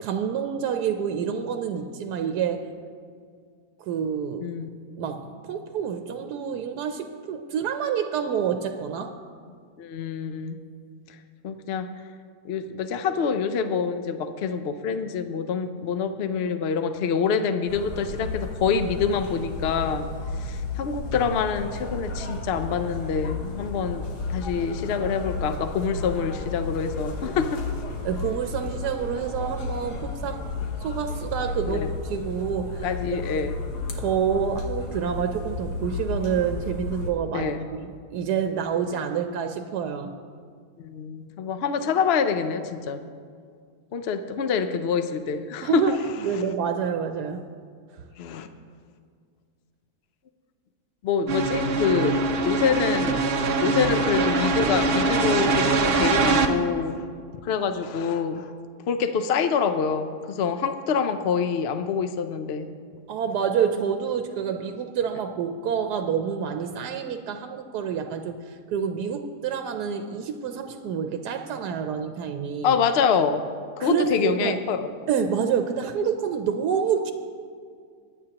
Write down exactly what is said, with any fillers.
감동적이고 이런 거는 있지만 이게 그 막 음. 펑펑 울 정도인가 싶은 드라마니까 뭐 어쨌거나. 음. 그냥 요 뭐지 하도 요새 뭐 이제 막 계속 뭐 프렌즈, 모던 모너 패밀리 막 이런 거 되게 오래된 미드부터 시작해서 거의 미드만 보니까 한국 드라마는 최근에 진짜 안 봤는데 한번 다시 시작을 해볼까? 아까 보물섬을 시작으로 해서 네, 보물섬 시작으로 해서 한번 폭삭 속았수다 그거 네. 보시고까지 네. 더 한국 드라마 조금 더 보시면은 재밌는 거가 많이 네. 이제 나오지 않을까 싶어요. 음, 한번 한번 찾아봐야 되겠네요, 진짜. 혼자 혼자 이렇게 누워 있을 때. 네, 네, 맞아요, 맞아요. 뭐 뭐지 그 요새는 요새는 그래도 미드가 미드로 되고 그래가지고 볼 게 또 쌓이더라고요. 그래서 한국 드라마 거의 안 보고 있었는데. 아 맞아요. 저도 그러니까 미국 드라마 볼 거가 너무 많이 쌓이니까 한국 거를 약간 좀 그리고 미국 드라마는 이십 분 삼십 분 뭐 이렇게 짧잖아요, 러닝타임이. 아 맞아요. 그것도 되게 영향이 커요. 네 맞아요. 근데 한국 거는 너무 기...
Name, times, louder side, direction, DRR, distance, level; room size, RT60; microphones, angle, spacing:
voice 1, 0.0-2.7 3.9-4.5 5.0-9.2 28.0-30.4 30.8-32.9 33.3-33.5 33.9-40.1 45.6-45.9 46.2-47.4 63.1-72.8 73.8-74.6 75.1-77.1, right 7 dB, 85° right, 7 dB, 1.2 m, -28 dB
voice 2, 9.8-10.6 11.4-11.9 12.4-20.0 20.4-27.6 31.7-31.9 32.8-33.6 37.3-37.7 38.9-39.0 40.8-43.0 43.9-46.0 48.2-48.5 51.0-53.1 53.6-57.1 57.4-58.5 58.9-62.7 72.6-73.4 73.8-74.9, left 6 dB, 65° left, 9 dB, 0.6 m, -26 dB
sound 1, 17.7-37.1, left 3 dB, 85° left, 1.6 m, -33 dB
sound 2, 51.3-56.5, right 3 dB, 50° right, 0.8 m, -23 dB
23.5 x 8.8 x 2.9 m, 2.1 s
omnidirectional pair, 1.7 m